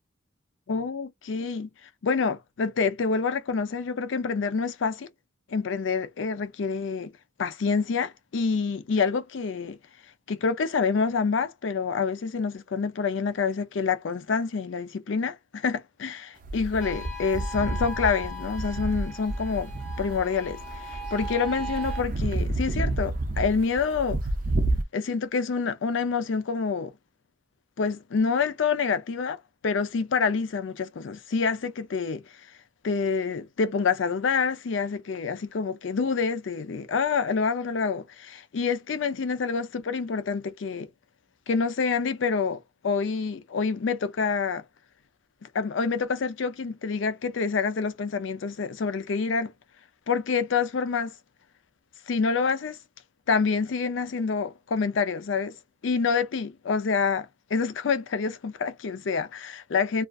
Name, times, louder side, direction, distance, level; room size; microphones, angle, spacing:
voice 1, 0.7-1.7 2.0-5.1 5.5-7.1 7.4-9.8 10.3-19.7 20.0-20.6 20.9-24.2 24.9-26.9 27.8-32.2 32.8-40.9 41.5-44.6 45.4-49.5 50.1-51.1 52.1-52.8 53.3-55.6 55.8-60.0, left 5 dB, 75° left, 0.5 m, -27 dB
sound 1, 16.4-24.8, right 2 dB, 45° right, 0.4 m, -30 dB
sound 2, 16.8-22.0, right 1 dB, 5° left, 0.7 m, -39 dB
2.4 x 2.2 x 2.3 m
head